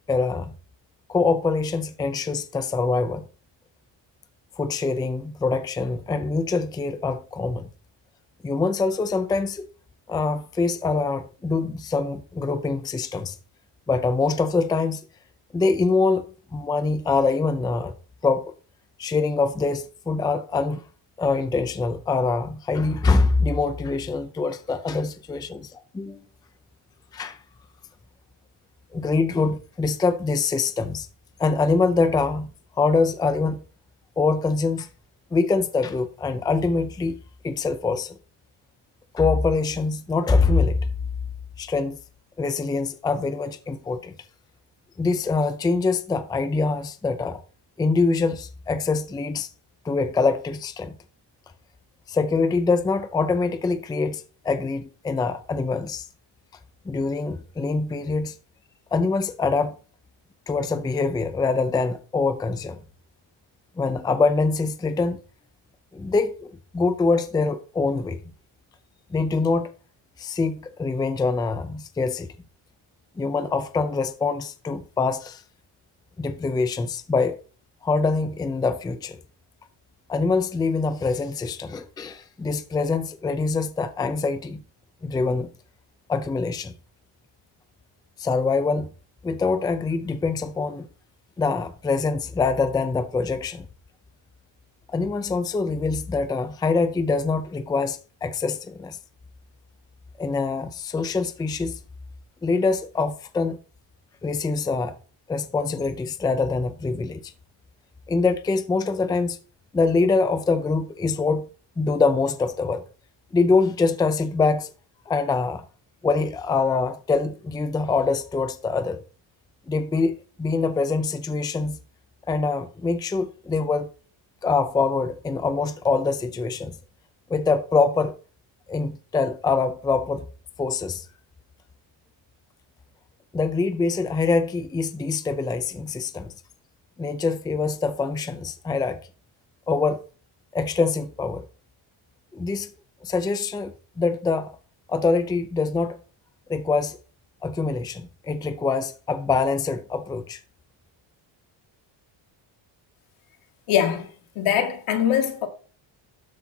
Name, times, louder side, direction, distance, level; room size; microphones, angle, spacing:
voice 1, 0.1-0.5 1.1-3.3 4.6-7.7 8.4-9.7 10.1-13.4 13.9-15.0 15.5-16.2 16.5-17.9 18.2-18.5 19.0-20.8 21.2-26.2 27.1-27.4 28.9-31.1 31.4-32.5 32.8-33.6 34.2-34.9 35.3-37.1 37.4-38.2 39.1-40.8 41.6-42.0 42.4-44.1 45.0-47.4 47.8-49.5 49.8-50.9 52.1-56.1 56.9-58.3 58.9-59.8 60.5-62.8 63.8-65.2 65.9-68.2 69.1-69.7 70.2-72.3 73.2-75.4 76.2-77.4 77.8-79.2 80.1-84.6 85.0-85.5 86.1-86.7 88.2-88.9 89.2-90.9 91.4-93.7 94.9-99.0 100.2-101.8 102.4-103.6 104.2-104.9 105.3-107.3 108.1-109.4 109.7-111.5 111.8-112.8 113.3-114.7 115.1-115.6 116.0-119.0 119.7-121.8 122.3-123.9 124.4-126.8 127.3-128.2 128.7-130.2 130.6-131.1 133.3-136.3 137.0-139.0 139.7-140.0 140.5-141.5 142.3-142.7 143.0-144.5 144.9-146.0 146.5-147.0 147.4-150.4, left 4 dB, 10° left, 0.4 m, -24 dB
voice 2, 153.7-155.5, left 9 dB, 80° left, 2.1 m, -23 dB
12.5 x 4.4 x 4.0 m
cardioid pair, 160°, 48 cm